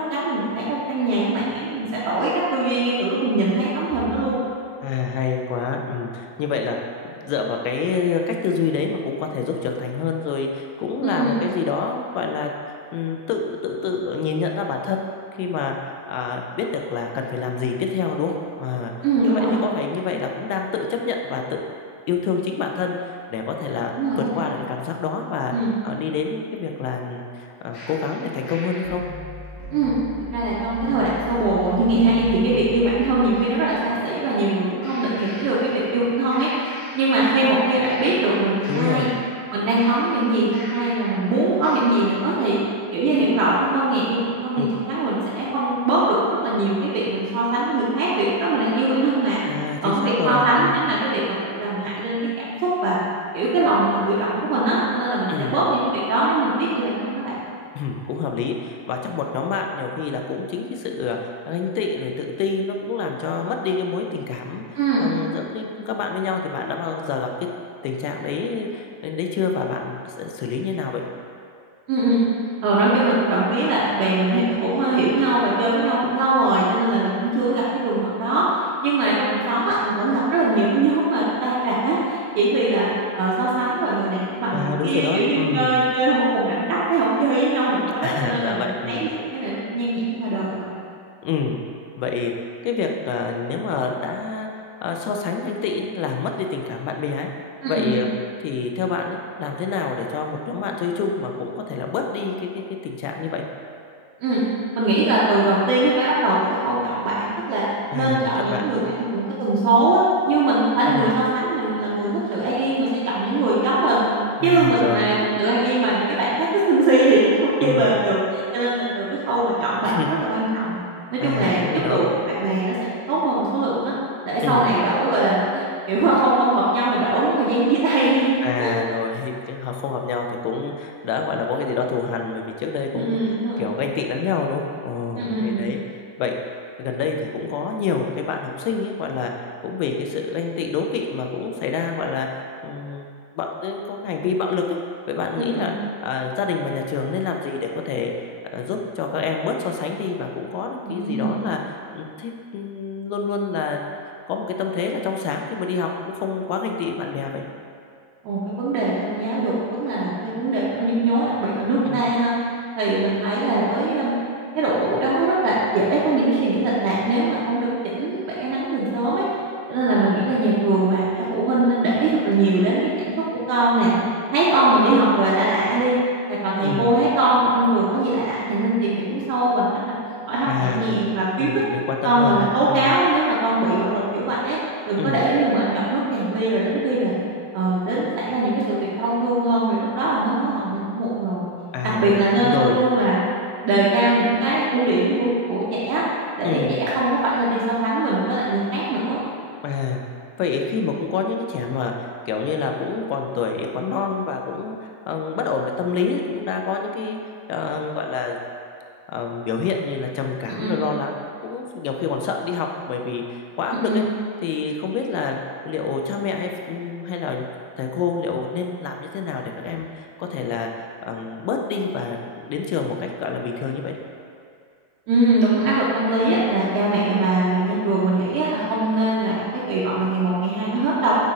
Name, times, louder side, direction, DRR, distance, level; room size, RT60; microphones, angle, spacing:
voice 1, 0.1-4.4 11.0-11.4 19.0-19.6 23.9-24.4 25.5-25.7 29.7-29.9 30.3-36.7 36.9-39.1 39.5-42.6 42.9-49.4 49.8-52.2 52.6-53.0 53.3-57.4 64.8-65.1 71.9-72.2 72.6-78.5 78.8-90.7 97.6-97.9 104.2-104.4 104.7-107.7 107.9-114.0 114.4-120.8 121.1-123.9 124.2-128.7 132.9-133.7 135.2-135.7 145.4-145.7 150.9-151.4 158.2-162.3 162.8-164.1 164.5-169.3 169.7-172.9 173.2-174.0 174.3-176.0 176.3-180.0 180.3-181.6 182.0-184.6 184.9-187.1 187.5-191.5 192.0-193.2 193.6-196.0 196.4-199.2 210.5-210.8 213.8-214.0 225.1-231.2, right 2 dB, 80° right, -6 dB, 3.2 m, -21 dB
voice 2, 4.8-6.8 7.0-12.5 12.9-21.6 22.1-23.9 24.2-25.5 25.8-29.0 38.7-39.1 44.6-44.7 49.5-50.8 55.3-55.6 57.7-67.3 67.8-71.1 84.5-85.7 88.0-89.1 91.2-91.6 92.0-92.3 92.6-94.5 94.8-97.3 97.7-98.1 98.4-103.4 107.9-108.6 110.8-111.1 114.4-115.1 117.6-117.9 119.8-120.1 121.2-122.0 124.4-124.7 128.4-133.2 133.6-135.8 136.2-136.4 136.8-142.3 142.6-143.1 143.4-144.8 145.1-145.7 146.0-153.9 154.3-157.5 161.9-162.0 176.6-176.9 180.5-180.9 181.4-182.9 185.0-185.2 191.7-192.1 192.4-192.8 196.4-196.8 199.6-200.0 200.4-207.2 207.5-208.4 209.1-214.0 214.4-215.4 215.7-217.5 217.8-220.7 221.1-224.0, left 5 dB, 90° left, 3 dB, 3.3 m, -27 dB
sound 1, 27.7-33.9 34.8-36.1 36.3-37.5 37.8-41.3 41.6-42.3, left 2 dB, 70° left, 3.1 m, -39 dB
9.5 x 5.4 x 2.6 m, 2.3 s
omnidirectional pair, 6.0 m